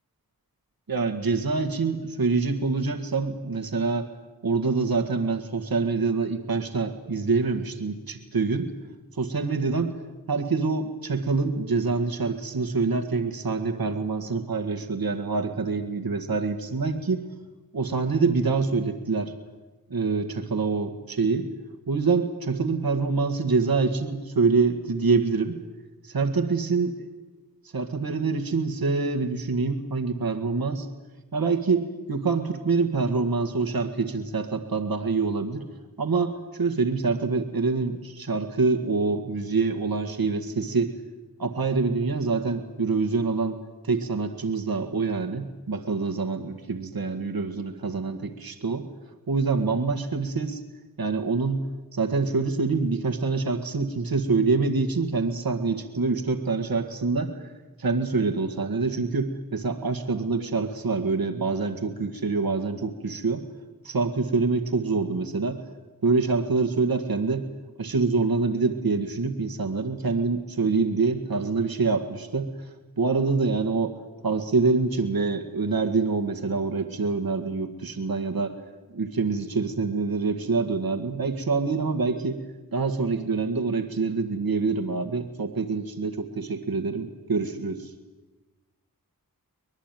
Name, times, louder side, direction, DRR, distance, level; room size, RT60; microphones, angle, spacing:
voice 1, 0.9-4.1 4.4-8.7 9.1-10.0 10.3-17.2 17.7-19.3 19.9-21.5 21.9-25.6 26.0-27.1 27.6-30.9 31.3-35.7 36.0-40.9 41.4-48.9 49.3-50.6 51.0-51.7 51.9-57.5 57.8-63.4 63.8-65.6 66.0-67.5 67.8-72.7 73.0-78.6 78.9-82.4 82.7-87.9, right 4 dB, 70° right, 4 dB, 1.8 m, -26 dB
24.0 x 20.0 x 9.2 m, 1.2 s
cardioid pair, 45°, 37 cm